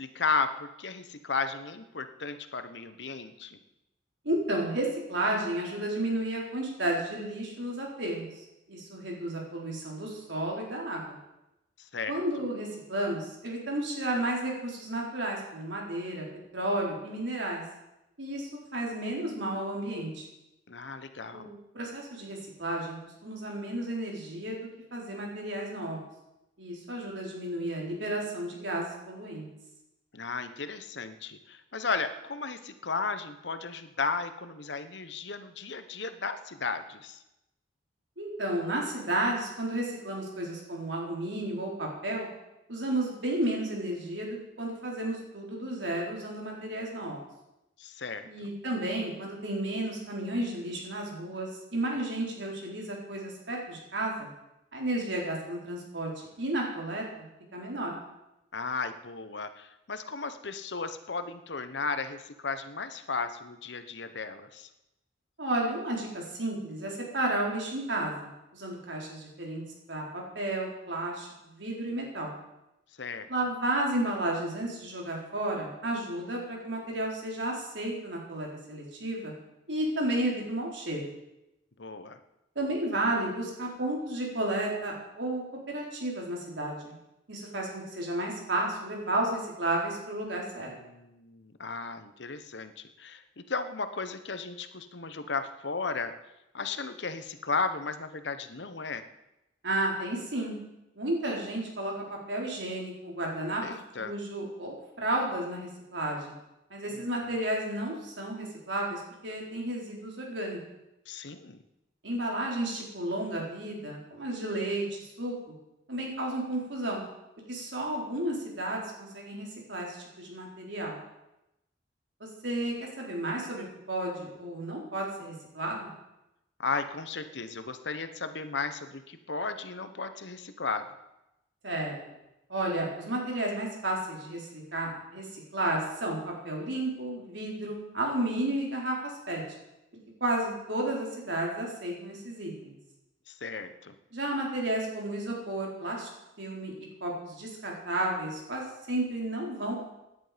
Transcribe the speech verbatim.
Explicar por que a reciclagem é importante para o meio ambiente? Então, reciclagem ajuda a diminuir a quantidade de lixo nos aterros. Isso reduz a poluição do solo e da água. Quando Certo. reciclamos, evitamos tirar mais recursos naturais, como madeira, petróleo e minerais. E isso faz menos mal ao ambiente. Ah, legal. O processo de reciclagem costuma usar menos energia do que fazer materiais novos. E isso ajuda a diminuir a liberação de gases poluentes. Ah, interessante. Mas olha, como a reciclagem pode ajudar a economizar energia no dia a dia das cidades? Então, nas cidades, quando reciclamos coisas como alumínio ou papel, usamos bem menos energia do que quando fazemos tudo do zero usando materiais novos. E Certo. também, quando tem menos caminhões de lixo nas ruas e mais gente reutiliza coisas perto de casa, a energia gasta no transporte e na coleta fica menor. Ai, boa. Mas como as pessoas podem tornar a reciclagem mais fácil no dia a dia delas? Olha, uma dica simples é separar o lixo em casa, usando caixas diferentes para papel, plástico, vidro e metal. Certo. Lavar as embalagens antes de jogar fora ajuda para que o material seja aceito na coleta seletiva e também evita o mau cheiro. Boa. Também vale buscar pontos de coleta ou cooperativas na cidade. Isso faz com que seja mais fácil levar os recicláveis para o lugar certo. Hum, ah, interessante. E tem alguma coisa que a gente costuma jogar fora, achando que é reciclável, mas na verdade não é? Ah, tem sim. Muita gente coloca papel higiênico, guardanapo Eita, sujo ou fraldas na reciclagem. Mas esses materiais não são recicláveis porque têm resíduos orgânicos. sim. Embalagens tipo longa-vida, como as de leite, suco, também causam confusão, porque só algumas cidades conseguem reciclar esse tipo de material. Você quer saber mais sobre o que pode ou não pode ser reciclado? Ai, com certeza. Eu gostaria de saber mais sobre o que pode e não pode ser reciclado. Certo. Olha, os materiais mais fáceis de reciclar, reciclar são papel limpo, vidro, alumínio e garrafas P E T, porque quase todas as cidades aceitam esses itens. Certo. Já materiais como isopor, plástico filme e copos descartáveis quase sempre não vão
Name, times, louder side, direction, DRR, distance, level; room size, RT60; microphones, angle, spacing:
voice 1, 0.0-3.6 11.8-12.2 20.7-21.5 30.1-37.2 47.8-48.3 58.5-64.7 73.0-73.3 81.8-82.2 90.7-96.1 96.5-99.0 103.6-104.1 106.9-107.0 111.1-111.6 126.6-130.9 143.3-143.9, left 4 dB, 75° left, 10 dB, 1.1 m, -34 dB
voice 2, 4.2-11.2 12.1-16.2 16.5-17.6 18.2-20.2 21.3-26.0 26.6-29.5 38.2-42.3 42.7-47.2 48.3-54.3 54.7-57.0 57.5-58.0 65.4-69.6 69.9-72.3 73.3-79.3 79.7-81.1 82.6-86.9 87.3-90.7 99.6-100.5 101.0-101.9 102.3-103.6 104.0-106.3 106.7-110.6 112.0-115.3 115.9-117.0 117.5-121.0 122.2-125.9 131.6-131.9 132.5-139.4 140.2-142.7 144.1-146.1 146.4-149.8, right 1 dB, 80° right, -1 dB, 4.2 m, -32 dB
17.0 x 10.5 x 5.2 m, 0.91 s
head